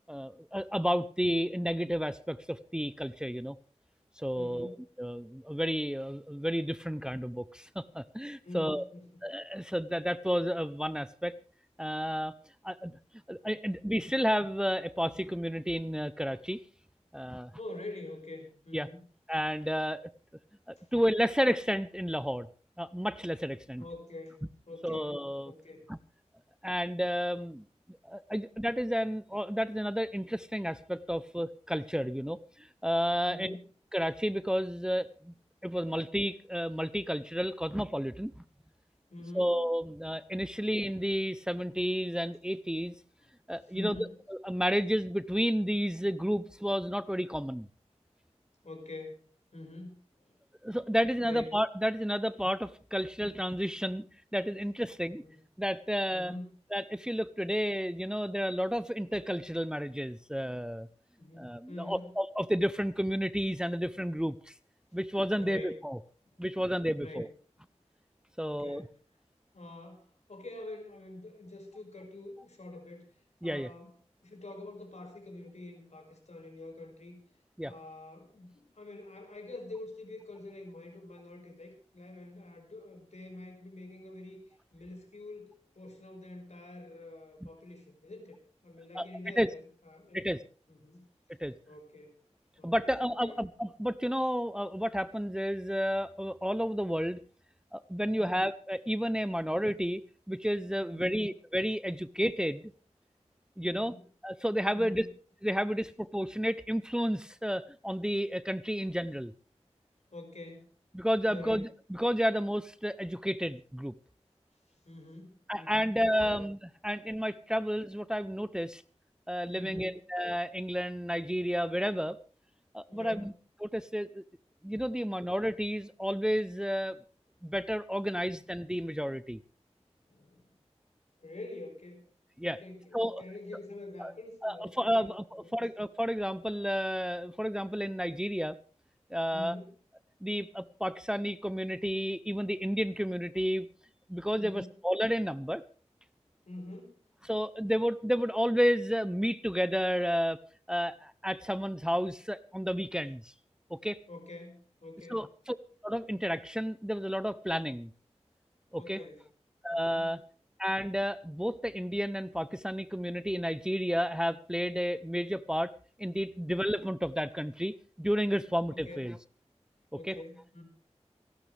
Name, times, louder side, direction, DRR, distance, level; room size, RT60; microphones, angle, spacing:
voice 1, 0.1-3.5 4.2-8.8 9.2-11.3 11.8-12.3 12.6-12.9 13.3-16.6 17.1-17.5 18.7-18.9 19.3-20.1 20.7-22.5 22.8-23.8 24.8-25.5 25.9-26.0 26.6-27.7 28.0-33.6 33.9-35.3 35.6-38.4 39.4-42.9 43.5-44.0 44.3-47.7 50.6-54.1 54.3-55.2 55.6-56.3 56.7-60.9 61.4-64.5 64.9-66.0 66.4-67.3 68.4-68.8 73.4-73.7 77.6-77.7 87.4-87.5 88.9-89.1 89.4-89.5 90.1-90.4 91.4-91.5 92.6-97.2 97.7-102.6 103.6-103.9 104.2-105.1 105.4-109.3 110.9-113.9 115.5-118.8 119.3-122.2 122.7-123.3 123.6-124.2 124.6-127.0 127.4-129.4 132.4-132.6 132.9-133.2 134.0-134.1 134.4-138.6 139.1-139.6 140.2-143.7 144.1-145.6 147.2-150.4 150.7-153.3 153.7-154.0 155.1-155.6 155.8-157.9 158.7-159.1 159.6-160.2 160.6-165.7 166.0-169.2 170.1-170.2, equal, 5° right, 14 dB, 0.7 m, -31 dB
voice 2, 4.3-4.8 8.4-9.2 17.6-19.0 20.8-20.9 23.8-25.2 25.4-25.9 33.2-33.7 39.1-39.5 43.6-44.1 48.6-49.2 49.5-50.4 51.2-51.5 55.1-55.4 56.1-56.6 61.2-62.1 65.4-65.8 66.3-66.5 67.0-67.3 68.4-68.9 69.5-73.1 73.4-73.9 74.2-77.2 77.6-88.4 88.6-90.3 90.7-91.1 91.7-92.2 92.6-93.4 98.0-98.4 100.8-101.3 103.7-104.0 104.7-105.1 110.1-110.7 111.3-111.7 114.8-115.9 116.2-116.4 119.5-120.0 122.9-123.4 130.1-130.5 131.2-132.1 132.4-135.7 139.3-139.7 144.4-144.7 146.5-147.0 154.1-155.3 158.7-159.2 159.7-160.2 168.7-169.1 169.9-170.6, left 2 dB, 75° left, 2 dB, 5.7 m, -46 dB
28.0 x 12.0 x 3.4 m, 0.39 s
wide cardioid pair, 55°, 12 cm